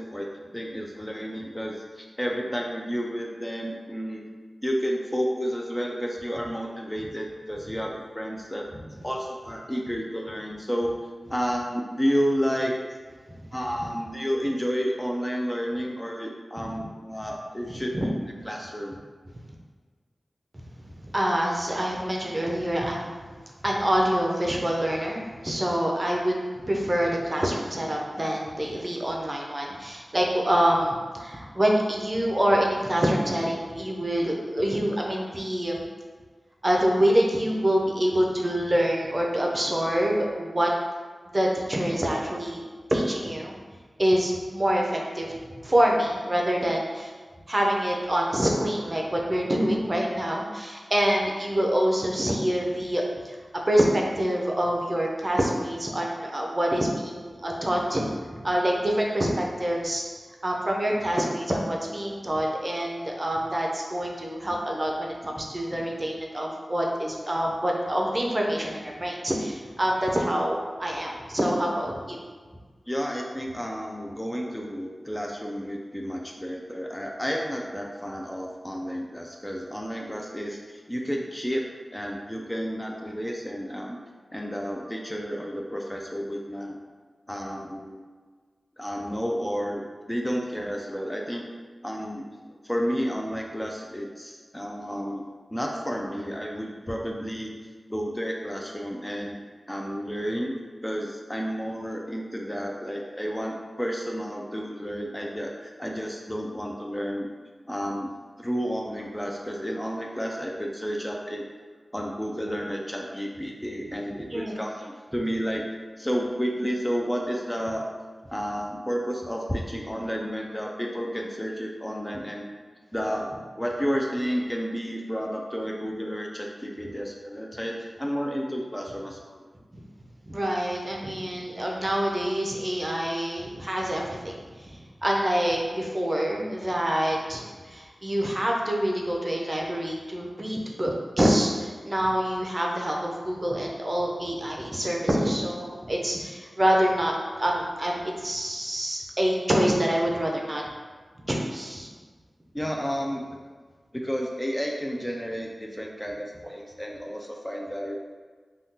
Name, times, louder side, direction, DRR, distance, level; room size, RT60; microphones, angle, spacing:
voice 1, 0.0-4.2 4.6-8.7 9.0-10.9 11.3-12.7 13.5-19.0 72.9-81.6 81.9-84.0 84.3-86.8 87.3-88.0 88.8-91.4 91.8-95.2 95.5-97.6 97.9-99.4 99.7-100.5 100.8-107.3 107.7-108.1 108.4-111.4 111.9-115.6 116.0-117.8 118.3-122.5 122.9-123.3 123.6-129.4 152.5-153.2 153.9-158.0, equal, 15° left, 0 dB, 0.4 m, -31 dB
voice 2, 21.0-23.1 23.6-26.4 26.6-35.8 36.6-40.7 41.3-42.6 42.9-43.6 44.0-45.3 45.6-47.1 47.5-53.4 53.7-58.1 58.4-60.0 60.4-72.2 114.3-114.5 130.3-150.6 151.3-151.9, equal, 35° right, -1 dB, 0.6 m, -26 dB
2.6 x 2.3 x 3.6 m, 1.5 s
cardioid pair, 40°, 0 cm